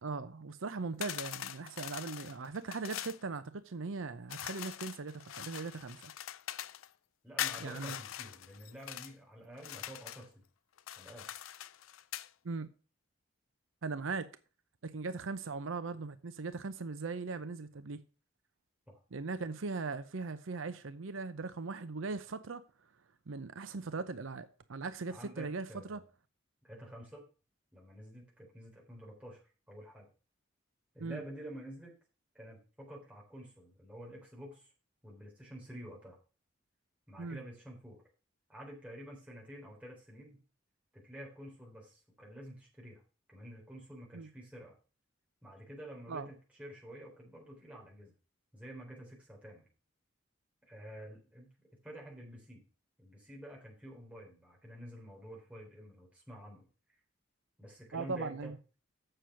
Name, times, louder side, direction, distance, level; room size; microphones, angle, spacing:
voice 1, 0.0-6.1 7.6-8.0 12.4-12.7 13.8-14.3 14.8-18.0 19.1-22.6 23.3-26.0 31.0-31.2 37.2-37.4 44.1-44.3 46.1-46.3 57.9-58.5, right 4 dB, 75° right, 0.7 m, -39 dB
sound 1, 1.0-3.2 4.3-6.9 7.4-9.1 9.6-10.3 10.8-12.3, left 11 dB, 90° left, 0.4 m, -42 dB
voice 2, 7.2-10.4 11.0-11.3 18.9-19.0 25.1-26.0 26.6-27.3 27.7-30.1 30.9-32.0 32.3-34.7 35.0-36.2 37.1-38.0 38.5-40.4 40.9-43.0 43.3-44.7 45.4-48.1 48.5-49.7 50.6-51.5 51.8-52.6 53.0-56.7 57.6-58.6, equal, 5° right, 4.1 m, -49 dB
7.8 x 6.7 x 5.7 m
head